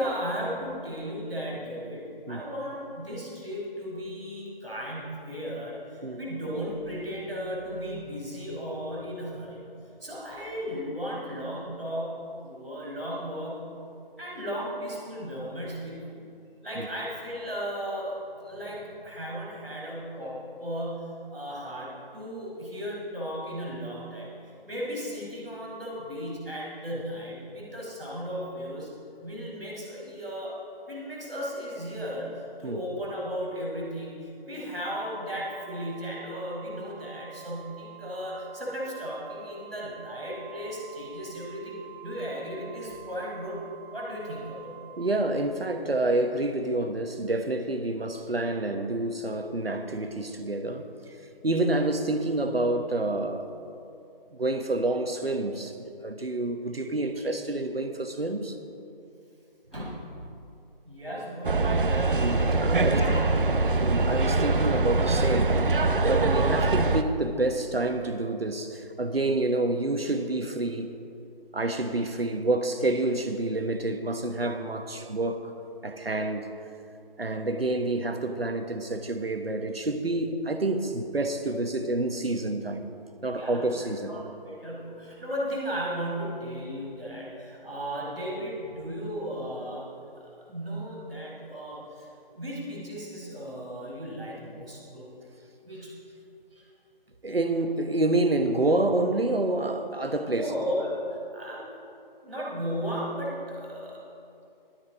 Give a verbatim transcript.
I have to tell you that, David, I Hmm. want this trip to be kind, where Hmm. we don't pretend uh, to be busy or in a hurry. So I want long talk, wa- long walk, and long peaceful moments with you. Like Hmm. I feel uh, like haven't had a proper uh, heart to hear talk in a long time. Maybe sitting on the beach at the night with the sound of waves will makes uh, will makes us easier to Hmm. open about everything. We have that feelings, and uh, we know that something uh, sometimes talking in the right place changes everything. Do you agree with this point, bro? What do you think about? Yeah, in fact, uh, I agree with you on this. Definitely, we must plan and do certain activities together. Even I was thinking about uh, going for long swims. Uh, do you would you be interested in going for swims? Yes, bro. Why not? I was Mm, I was thinking about the same, but we have to pick the best time to do this. Again, you know, you should be free. I should be free. Work schedule should be limited. Mustn't have much work at hand. And again, we have to plan it in such a way where it should be. I think it's best to visit in season time, not out Yeah, of that season. sounds better, bro. And one thing I want to tell you that, uh, David, do you uh, know that uh, which beaches is uh you like most, bro? Which In you mean in Goa only or uh, other no, places? uh, not Goa, but uh,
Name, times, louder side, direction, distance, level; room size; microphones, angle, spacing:
voice 1, 0.0-9.6 10.0-13.7 14.2-16.2 16.6-24.3 24.6-28.9 29.2-30.5 30.8-41.7 42.0-43.6 43.9-44.7 59.7-60.1 60.8-61.7 62.8-63.4 83.4-83.7 84.0-89.9 90.2-92.1 92.3-95.1 95.6-95.9 96.5-96.7 100.2-101.8 102.2-104.0, equal, ahead, 0.6 m, -35 dB
Organ, 35.1-45.8, right 12 dB, 25° right, 1.6 m, -48 dB
voice 2, 45.0-50.9 51.4-53.6 54.3-58.6 62.2-63.0 63.8-65.7 66.0-70.9 71.5-75.5 75.8-76.5 77.2-82.9 83.2-84.1 97.2-100.5, right 2 dB, 80° right, 1.3 m, -28 dB
sound 1, 61.4-67.0, right 3 dB, 60° right, 0.8 m, -23 dB
16.0 x 12.0 x 4.1 m
figure-of-eight pair, 155°, 29 cm